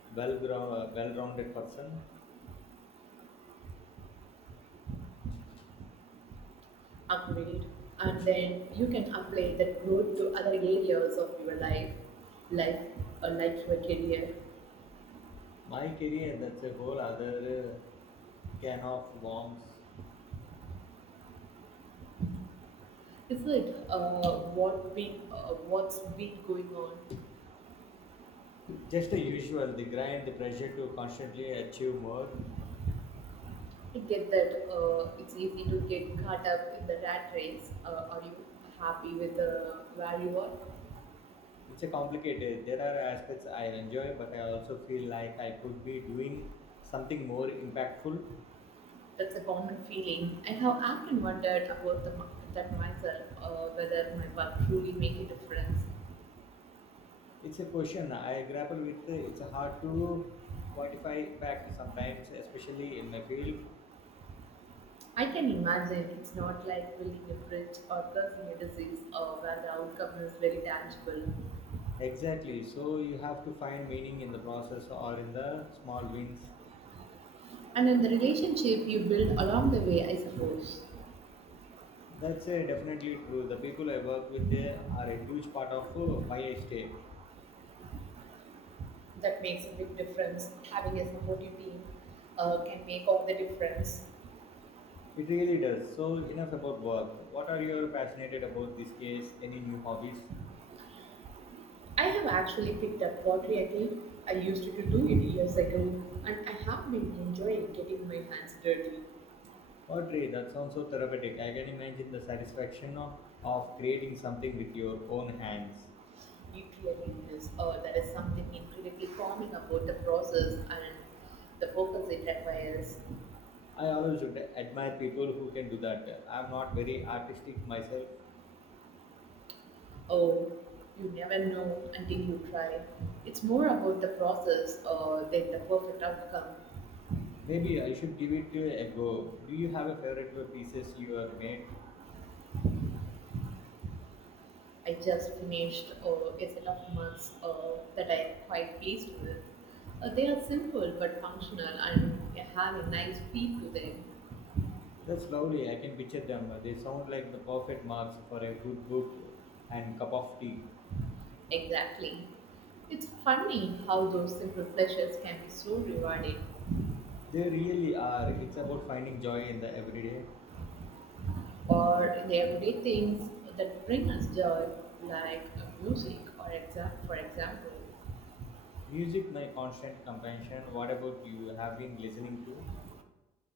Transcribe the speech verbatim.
well ground, well rounded person. Agreed. And then you can apply that growth to other areas of your life, like uh, like your career. My career, that's a whole other uh, can of worms. Is it uh, what been uh, what's been going on? Just the usual, the grind, the pressure to constantly achieve more. I get that uh, it's easy to get caught up in the rat race. Uh, are you happy with uh, where you are? It's a complicated. There are aspects I enjoy, but I also feel like I could be doing something more impactful. That's a common feeling. I have often wondered about the, that myself, uh, whether my work truly make a difference. It's a question I grapple with. It's hard to quantify impact sometimes, especially in my field. I can imagine it's not like building a bridge or cursing a disease uh, where the outcome is very tangible. Exactly. So you have to find meaning in the process or in the small wins. And in the relationship you build along the way, I suppose. That's uh, definitely true. The people I work with they are a huge part of uh, why I stay. That makes a big difference. Having a supportive team uh, can make all the difference. It really does. So enough about work. What are you passionate about this case? Any new hobbies? I have actually picked up pottery again. I used to do it years ago, and I have been enjoying getting my hands dirty. Pottery, that sounds so therapeutic. I can imagine the satisfaction of, of creating something with your own hands. It really is. Uh, there is something incredibly calming about the process and the focus it requires. I always would admire people who can do that. I'm not very artistic myself. Oh, you never know until you try. It's more about the process uh, than the perfect outcome. Maybe I should give it a go. Do you have a favorite pieces you have made? I just finished uh, a set of mugs uh, that I am quite pleased with. Uh, they are simple but functional and have a nice feel to them. That's lovely. I can picture them. They sound like the perfect marks for a good book and cup of tea. Exactly. It's funny how those simple pleasures can be so rewarding. They really are. It's about finding joy in the everyday. Or in the everyday things that bring us joy, like uh, music, or exa- for example. Music, my constant companion. What about you? Have been listening to?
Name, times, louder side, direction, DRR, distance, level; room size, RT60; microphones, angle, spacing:
voice 1, 0.1-2.0 15.7-17.8 18.6-19.6 27.1-27.2 28.7-32.3 41.8-46.4 46.9-48.2 57.4-60.2 60.8-63.6 72.0-76.4 82.1-86.9 95.2-100.2 109.9-113.1 113.4-115.7 123.7-128.1 137.4-141.6 146.9-147.0 155.1-159.3 159.7-160.6 167.3-170.3 178.9-182.6, left 5 dB, 35° left, 8 dB, 0.3 m, -36 dB
voice 2, 7.1-7.6 8.0-11.9 12.5-12.8 13.2-14.3 23.3-23.6 23.9-25.9 26.2-26.9 33.9-35.1 35.4-36.6 36.9-37.5 37.8-38.2 38.8-40.5 49.2-51.9 52.7-53.2 53.4-55.1 55.5-55.6 65.2-66.1 66.3-67.1 67.5-67.6 67.9-68.3 68.8-70.8 71.1-71.2 77.7-80.7 84.4-84.6 84.9-85.0 89.2-89.6 90.2-90.4 90.7-91.4 92.4-93.7 102.0-103.9 104.3-105.9 106.2-107.6 107.9-108.9 116.8-116.9 117.6-118.5 119.2-120.9 121.8-122.8 130.1-130.4 131.0-132.8 133.4-136.4 144.9-146.5 146.9-147.1 147.4-149.4 150.0-152.1 152.6-153.5 153.7-153.9 161.5-162.1 163.3-165.4 165.7-166.4 166.7-166.9 171.7-173.2 173.6-174.7 175.0-175.4 175.8-177.5, right 5 dB, 40° right, 6 dB, 0.4 m, -32 dB
3.8 x 2.4 x 3.6 m, 1.0 s
cardioid pair, 110°, 17 cm